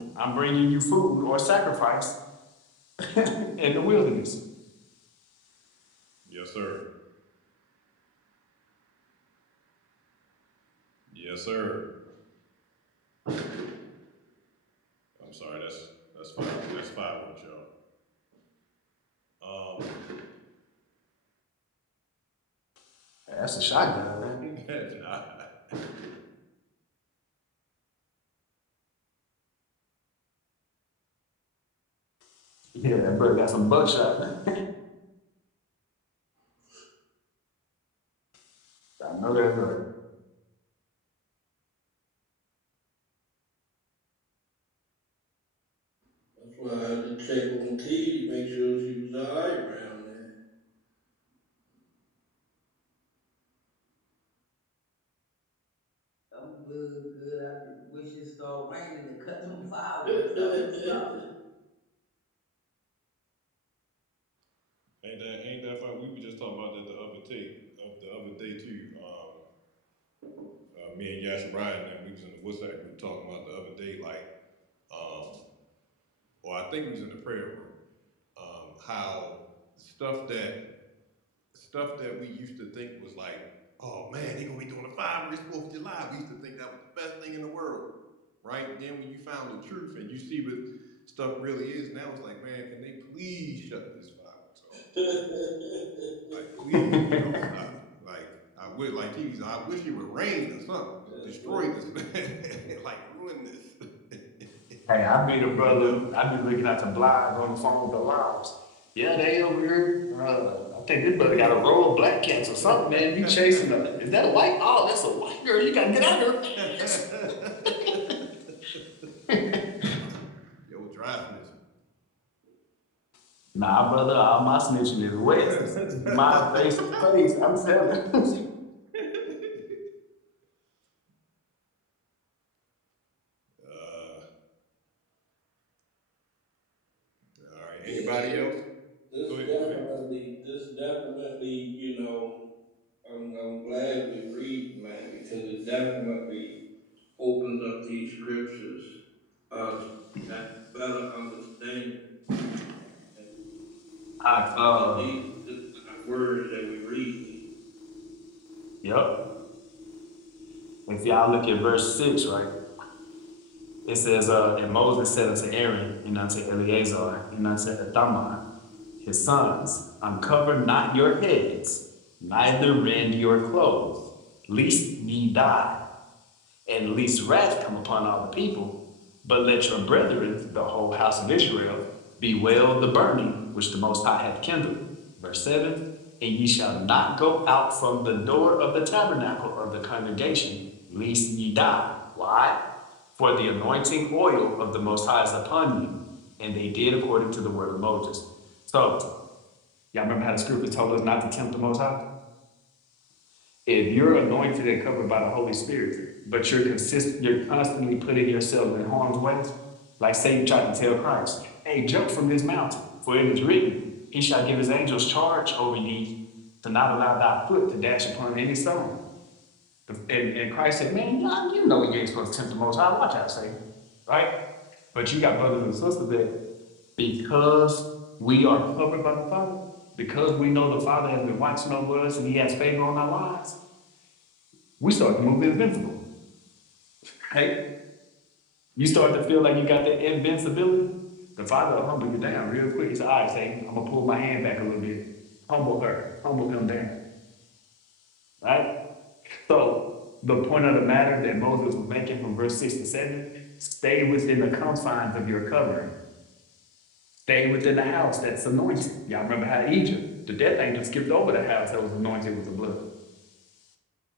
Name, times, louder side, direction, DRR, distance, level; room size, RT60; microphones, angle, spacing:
voice 1, 0.2-2.1 3.0-3.3 3.6-4.4 23.3-24.4 32.8-34.6 39.0-39.8 96.7-97.2 104.9-108.5 109.0-117.0 118.6-118.8 119.3-119.4 123.5-125.5 126.1-126.7 127.0-128.2 154.2-155.0 158.8-159.1 160.9-162.5 163.8-168.4 169.1-171.8 172.2-173.9 174.5-175.8 176.7-178.7 179.3-181.8 182.2-184.7 185.2-185.7 186.2-190.6 190.9-192.6 193.2-195.9 196.4-198.2 198.7-199.0 199.9-202.0 203.7-205.9 206.3-209.5 210.0-211.4 211.6-213.8 214.1-216.1 216.6-218.9 219.9-223.5 224.1-224.3 224.9-226.3 227.0-227.8 228.2-229.6 230.1-233.4 234.8-235.9 237.2-237.5 238.8-240.9 241.4-245.0 245.5-246.9 248.4-248.7 249.2-249.8 250.2-253.2 253.8-255.9 257.3-260.0 260.3-262.8, left 4 dB, 80° left, 9 dB, 0.3 m, -23 dB
voice 2, 6.3-6.8 11.1-11.8 13.3-14.1 15.2-15.9 16.1-17.6 19.4-20.3 24.4-26.2 65.0-67.5 67.8-69.3 70.2-70.5 70.7-74.2 74.9-75.4 76.4-77.7 78.4-79.3 79.8-80.5 81.5-83.4 83.8-87.8 88.4-90.6 91.2-94.8 96.3-97.7 98.0-98.3 98.6-103.7 104.4-104.5 105.6-106.0 111.3-111.5 112.6-113.6 116.6-118.0 119.8-121.4 125.5-128.0 128.9-129.8 133.6-134.3 137.4-138.5 139.3-139.8 150.2-150.4 152.3-153.1 238.8-239.2, right 3 dB, 75° right, 3 dB, 0.3 m, -36 dB
voice 3, 46.4-50.3 60.0-61.2 94.7-96.4 101.1-101.7 102.6-102.7 137.8-138.4 139.1-142.3 143.0-146.5 147.2-149.0 149.5-149.7 150.3-150.4 150.7-152.0 153.1-153.3 154.7-155.5 155.8-157.4, right 1 dB, 10° right, -9 dB, 1.1 m, -32 dB
voice 4, 56.3-61.0, left 2 dB, 55° left, -4 dB, 0.7 m, -38 dB
sound 1, 153.3-171.0, left 1 dB, 10° left, 0.6 m, -47 dB
2.5 x 2.1 x 2.4 m, 1.0 s
head